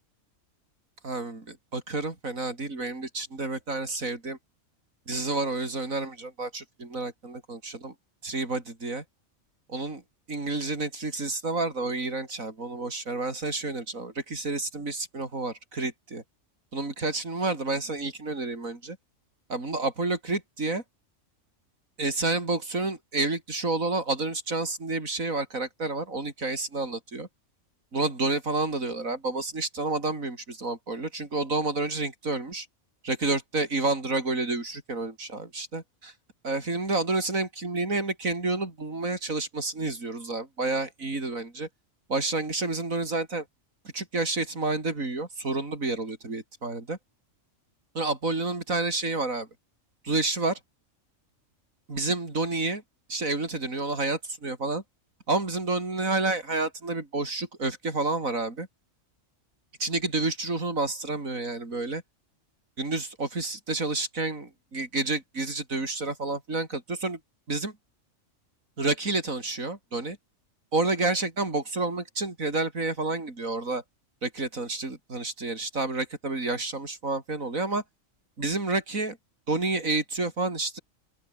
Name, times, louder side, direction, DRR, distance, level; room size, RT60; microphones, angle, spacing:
voice 1, 1.0-4.4 5.1-7.9 8.2-9.0 9.7-10.0 10.3-16.2 16.7-19.0 19.5-20.8 22.0-27.3 27.9-32.7 33.0-36.1 36.4-41.7 42.1-43.4 43.9-47.0 47.9-49.5 50.0-50.6 51.9-52.8 53.1-54.8 55.3-58.7 59.8-62.0 62.8-67.2 67.5-67.7 68.8-70.2 70.7-73.8 74.2-77.8 78.4-79.2 79.5-80.8, right 3 dB, 90° right, 4.8 m, -29 dB
open air
omnidirectional pair, 1.4 m